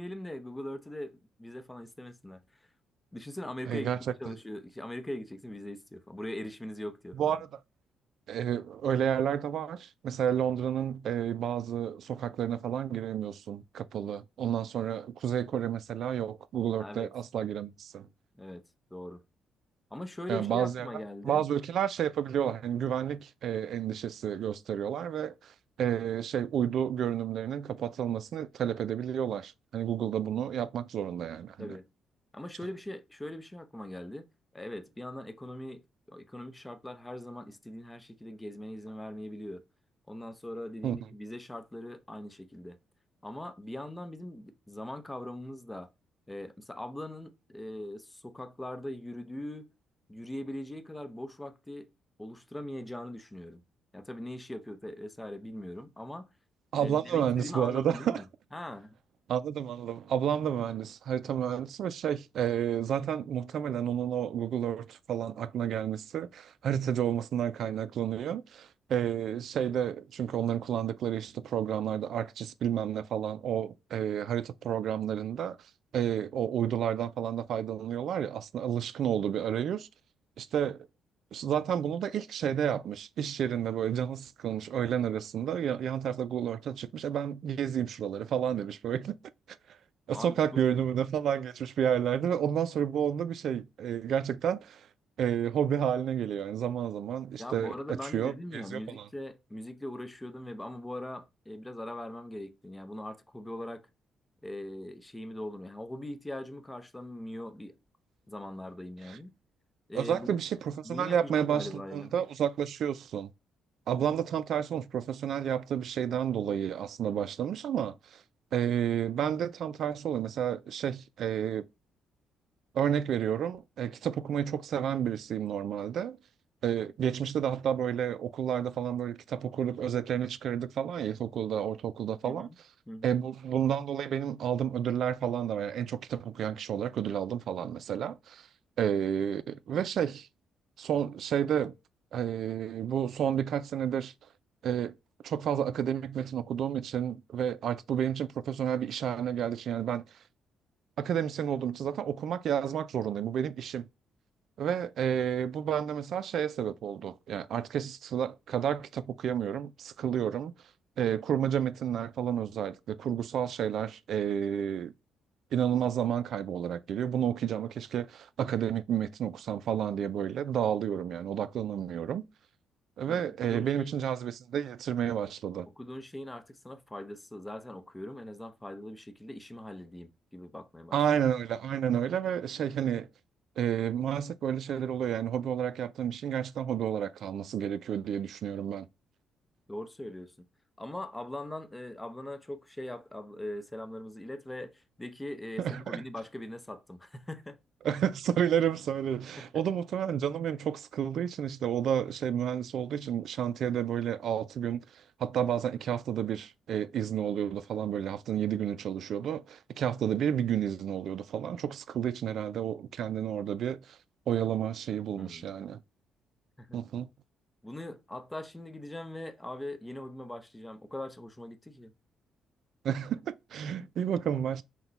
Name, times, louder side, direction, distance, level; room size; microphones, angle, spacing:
voice 1, 0.0-2.4 3.1-3.9 4.2-7.4 16.8-17.1 18.4-18.6 18.9-19.2 19.9-21.4 31.6-31.9 32.3-34.3 34.5-35.8 36.1-39.6 40.1-42.8 43.2-45.9 46.3-49.7 50.1-51.9 52.2-53.6 53.9-56.3 56.8-58.2 58.5-58.9 90.1-90.3 90.7-90.8 97.4-103.8 104.4-107.8 108.3-109.3 109.9-110.4 110.8-112.1 132.2-132.5 132.9-133.2 173.1-173.9 175.7-180.9 189.7-190.3 190.8-197.6 199.4-199.5 215.2-215.5 216.6-216.8 217.6-221.9, left 1 dB, 10° left, 0.6 m, -41 dB
voice 2, 3.7-4.0 4.3-4.4 7.2-7.5 8.3-18.1 20.3-20.9 21.2-31.8 40.8-41.0 56.7-58.2 59.3-75.6 75.9-79.9 80.4-80.8 81.3-89.2 89.7-89.8 90.1-94.9 95.2-99.1 109.0-109.2 109.9-113.3 113.9-118.2 118.5-121.7 122.7-126.2 126.6-132.5 133.0-138.5 138.8-140.3 140.8-141.7 142.1-144.1 144.6-144.9 145.2-150.0 151.0-153.9 154.6-160.5 161.0-164.9 165.5-172.2 173.0-175.7 180.9-183.1 183.6-188.9 195.6-196.0 197.8-214.0 214.3-215.8 216.7-217.1 222.8-224.6, right 9 dB, 70° right, 0.3 m, -31 dB
5.9 x 2.2 x 3.9 m
cardioid pair, 90°, 0 cm